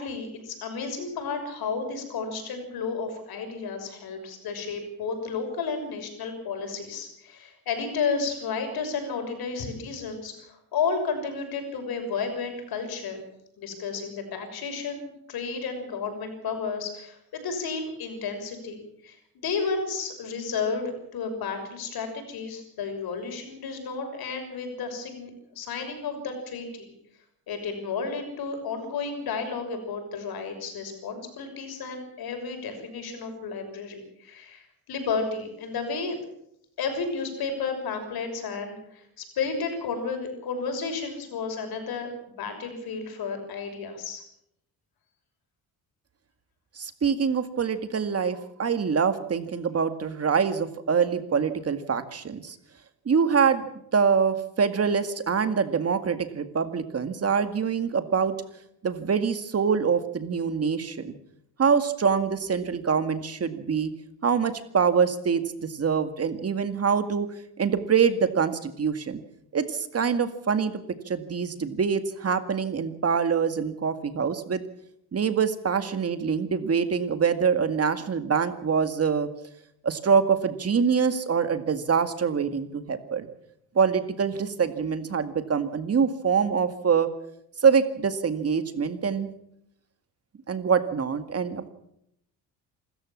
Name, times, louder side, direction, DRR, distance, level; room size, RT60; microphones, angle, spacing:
voice 1, 0.0-13.2 13.6-26.9 27.5-36.2 36.8-44.2, left 5 dB, 70° left, 5 dB, 6.5 m, -32 dB
voice 2, 46.8-52.6 53.1-58.3 58.8-61.1 61.6-63.9 64.2-67.3 67.6-69.2 69.5-74.6 75.1-79.3 79.8-83.3 83.8-87.1 87.6-89.3 90.5-91.7, right 6 dB, 40° right, 10 dB, 2.0 m, -25 dB
27.0 x 14.0 x 7.4 m, 0.76 s
cardioid pair, 95°, 38 cm